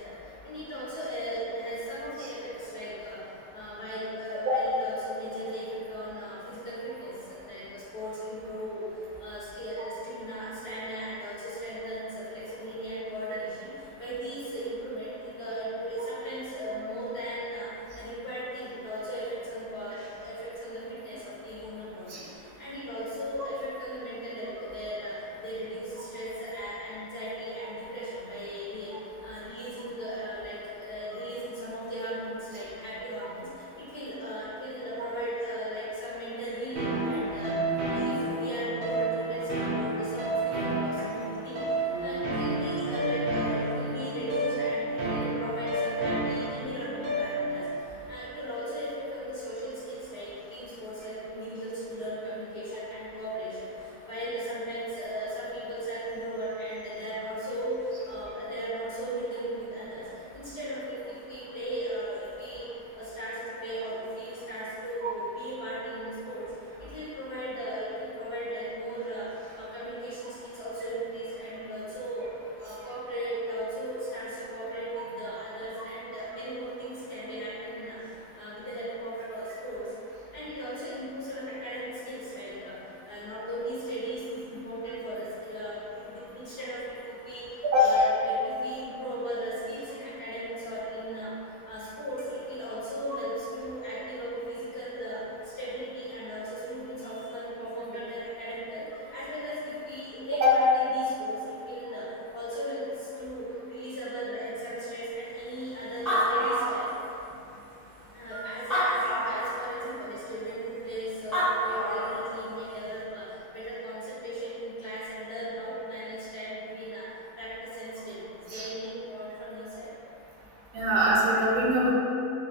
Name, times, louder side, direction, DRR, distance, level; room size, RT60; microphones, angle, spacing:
voice 1, 0.0-8.9 9.2-28.9 29.2-37.5 37.9-62.7 62.9-66.5 66.8-82.8 83.0-91.3 91.6-102.1 102.3-106.8 108.1-119.9, equal, 55° left, -11 dB, 0.8 m, -37 dB
sound 1, 36.8-47.7, right 2 dB, 60° right, 0.7 m, -30 dB
Animal, 105.6-105.7 105.9-107.3 108.0-108.1 108.6-109.6 111.0-111.1 111.3-112.3, equal, ahead, 0.5 m, -27 dB
voice 2, 120.7-121.9, equal, 80° right, -6 dB, 1.2 m, -23 dB
3.4 x 2.2 x 2.5 m, 2.8 s
omnidirectional pair, 1.7 m